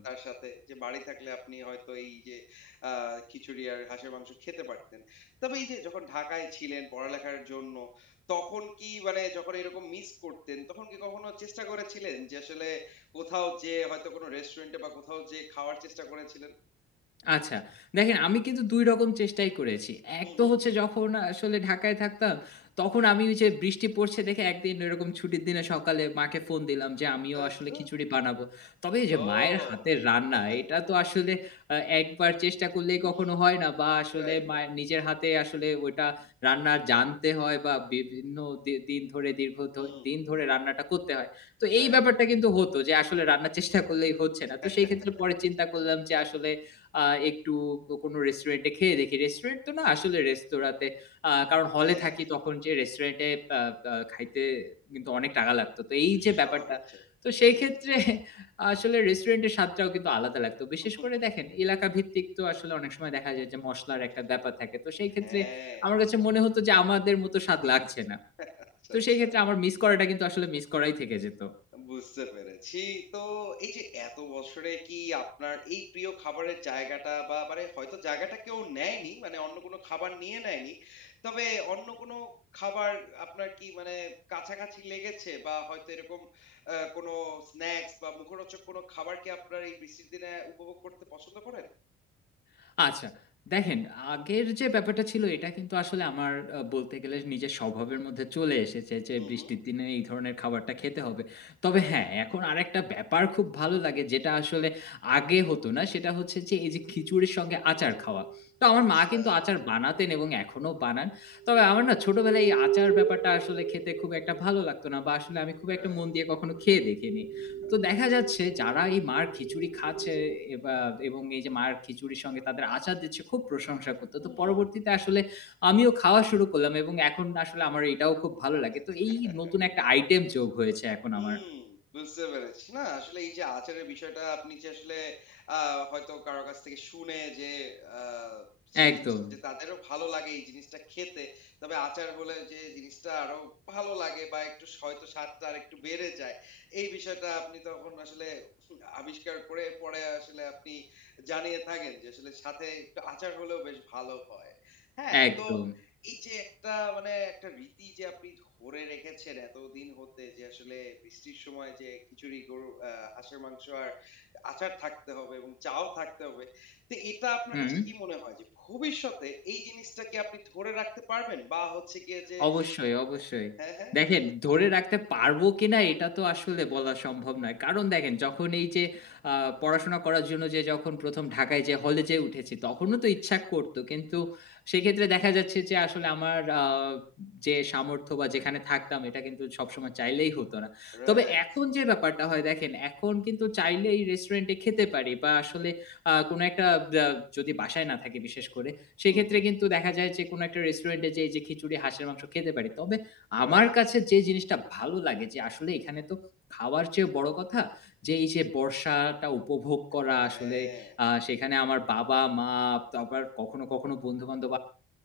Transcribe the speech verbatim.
তার সাথে যে বাড়ি থাকলে আপনি হয়তো এই যে আ খিচুড়ি আর হাঁসের মাংস খেতে পারতেন। তবে এই যে যখন ঢাকায় ছিলেন পড়ালেখার জন্য, তখন কি মানে যখন এরকম মিস করতেন, তখন কি কখনো চেষ্টা করেছিলেন যে আসলে কোথাও যেয়ে হয়তো কোনো রেস্টুরেন্টে বা কোথাও যেয়ে খাওয়ার চেষ্টা করেছিলেন? আচ্ছা। দেখেন আমি কিন্তু দুই রকম চেষ্টাই করেছি। এক হুম, তো হুম। হচ্ছে যখন আসলে ঢাকায় থাকতাম, তখন আমি ওই যে বৃষ্টি পড়ছে দেখে একদিন এরকম ছুটির দিনে সকালে মাকে ফোন দিলাম যে, আমিও আসলে আচ্ছা। খিচুড়ি বানাবো। তবে এই যে মায়ের ও! হাতের রান্না, এটা তো আসলে আ একবার চেষ্টা করলেই কখনো হয় না বা আসলে রাইট। মায়ের নিজের হাতে আসলে ওইটা রান্না জানতে হয় বা বিভিন্ন দি দিন ধরে দীর্ঘ ধ হুম, দিন ধরে রান্নাটা করতে হয়। তো এই রাইট। ব্যাপারটা কিন্তু হতো যে আসলে রান্নার চেষ্টা করলেই হচ্ছে না। তো সেই ক্ষেত্রে পরে চিন্তা করলাম যে আসলে আ একটু কো কোনো রেস্টুরেন্টে খেয়ে দেখি। রেস্টুরেন্ট তো না আসলে রেস্তোরাঁতে। আ কারণ হলে হ্যাঁ, থাকি তখন যে রেস্টুরেন্টে আ আ খাইতে কিন্তু অনেক টাকা লাগতো। তো এই যে ব্যাপারটা, সহজে। তো সেই ক্ষেত্রে আসলে রেস্টুরেন্টের স্বাদটাও কিন্তু আলাদা লাগতো। বিশেষ করে দেখেন এলাকা ভিত্তিক তো আসলে অনেক সময় দেখা যায় যে মসলার একটা ব্যাপার থাকে। তো সেই ক্ষেত্রে হ্যাঁ। আমার কাছে মনে হতো যে আমাদের মতো স্বাদ লাগছে না। আচ্ছা, তো সেই আচ্ছা। ক্ষেত্রে আমার মিস করাটা কিন্তু আসলে মিস করাই থেকে যেত। বুঝতে পেরেছি। তো এই যে এত বছরে কি আপনার এই প্রিয় খাবারের জায়গাটা বা মানে হয়তো জায়গাটা কেউ নেয়নি, মানে অন্য কোনো খাবার নিয়ে নেয়নি। তবে অন্য কোনো খাবার আপনার কি মানে কাছাকাছি লেগেছে? বা হয়তো এরকম আ কোনো স্ন্যাকস বা মুখরোচক কোনো খাবার কি আপনার এই বৃষ্টির দিনে উপভোগ করতে পছন্দ করেন? আচ্ছা। দেখেন, আগের যে ব্যাপারটা ছিল এটা কিন্তু আসলে আমার আ বলতে গেলে নিজের স্বভাবের মধ্যে চলে এসেছে যে হুম, হুম। বৃষ্টির দিনে এই ধরনের খাবারটা খেতে হবে। তবে হ্যাঁ, এখন আরেকটা ব্যাপার খুব ভালো লাগে যেটা আসলে আগে হতো না। সেটা হচ্ছে যে এই যে খিচুড়ির সঙ্গে আচার খাওয়া। তো আমার মা আচ্ছা। কিন্তু আচার বানাতেন এবং এখনো বানান। তবে আমার না ছোটবেলায় এই আচার ব্যাপারটা আসলে খেতে খুব একটা ভালো লাগতো না বা আসলে আমি খুব একটা মন রাইট। দিয়ে কখনো খেয়ে দেখিনি। তো দেখা যাচ্ছে যারা এই মার খিচুড়ি খাচ্ছে এবা এবং এই যে মার খিচুড়ির সঙ্গে তাদের আচার দিচ্ছে খুব প্রশংসা করত। তো হুম। পরবর্তীতে আসলে আমিও খাওয়া শুরু করলাম এবং এখন আসলে আমার এটাও খুব ভালো লাগে। তো এই নতুন একটা আইটেম যোগ হয়েছে এখন আমার। হুম, বুঝতে পেরেছি। না আসলে এই যে আচারের বিষয়টা আপনি যে আসলে আ হয়তো কারো কাছ থেকে শুনে যে আ শিখেছেন একদম। যে তাদেরও ভালো লাগে এই জিনিসটা খেতে। তবে আচার হলে যে জিনিসটা আরো ভালো লাগে বা একটু হয়তো স্বাদটা আরেকটু বেড়ে যায়। এই বিষয়টা আপনি তখন আসলে আবিষ্কার করে পরে আসলে আপনি জানিয়ে থাকেন যে আসলে সাথে একটু আচার হলেও বেশ ভালো হয়। হ্যাঁ, তো একদম। এই যে একটা মানে একটা রীতি যে আপনি ধরে রেখেছেন এতদিন হতে যে আসলে বৃষ্টির সময় যে খিচুড়ি, গরু আ হাঁসের মাংস আর আচার থাকতে হবে এবং চাও থাকতে হবে। তো এটা আপনার হুম, কাছে কি মনে হয় যে ভবিষ্যতে এই জিনিসটা কি আপনি ধরে রাখতে পারবেন? বা হচ্ছে গিয়ে যে অবশ্যই, অবশ্যই। হ্যাঁ, হ্যাঁ। দেখেন ধরে রাখতে পারবো কিনা এটা তো আসলে বলা সম্ভব নয়। কারণ দেখেন যখন এই যে আ পড়াশোনা করার জন্য যে যখন প্রথম ঢাকায় যে হলে যেয়ে উঠেছি তখনও তো ইচ্ছা করত। কিন্তু সেক্ষেত্রে দেখা যাচ্ছে যে আসলে আমার আ যে সামর্থ্য বা যেখানে থাকতাম এটা কিন্তু সবসময় চাইলেই হতো না। তবে রাইট। এখন যে ব্যাপারটা হয় দেখেন এখন কিন্তু চাইলেই রেস্টুরেন্টে খেতে পারি বা আসলে আ কোনো একটা দা যদি বাসায় না থাকি বিশেষ করে হুম, সেক্ষেত্রে হুম। কিন্তু দেখা যায় যে কোনো একটা রেস্টুরেন্টে যেয়ে যে খিচুড়ি, হাঁসের মাংস খেতে পারি। তবে আমার রাইট। কাছে যে জিনিসটা ভালো লাগে যে আসলে এখানে তো খাওয়ার চেয়েও বড় কথা যে এই যে বর্ষাটা উপভোগ করা আসলে হ্যাঁ। আ সেখানে আমার বাবা-মা তারপর কখনো, কখনো বন্ধু-বান্ধব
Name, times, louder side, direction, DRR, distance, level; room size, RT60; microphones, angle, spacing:
voice 1, 0.0-16.5 20.2-20.6 27.3-27.9 29.1-29.8 33.0-33.3 34.1-34.6 39.8-40.1 41.7-42.0 44.6-44.7 51.8-52.1 56.2-56.7 65.2-65.9 68.4-68.5 68.8-69.3 71.7-90.7 91.1-91.7 99.2-99.6 101.7-102.0 109.1-109.5 115.7-116.1 117.6-117.7 124.2-124.6 129.2-129.3 131.1-139.1 139.4-155.6 156.0-158.3 158.6-172.7 173.1-173.3 173.6-174.0 182.8-183.1 190.9-191.4 199.1-199.4 203.4-203.7 210.2-210.9, left 8 dB, 70° left, 4 dB, 1.8 m, -38 dB
voice 2, 17.2-56.8 57.2-65.5 65.8-68.2 68.9-71.5 92.8-93.1 93.5-108.3 108.6-131.4 138.7-139.4 155.1-155.7 167.5-167.8 172.4-173.6 173.9-203.0 203.3-206.2 206.5-214.6, left 7 dB, 55° left, 6 dB, 2.4 m, -28 dB
sound 1, 106.7-108.4 110.0-110.1 111.4-115.1 116.0-120.4, right 11 dB, 55° right, 1.6 m, -32 dB
20.5 x 19.5 x 2.7 m, 0.34 s
cardioid pair, 90°, 20 cm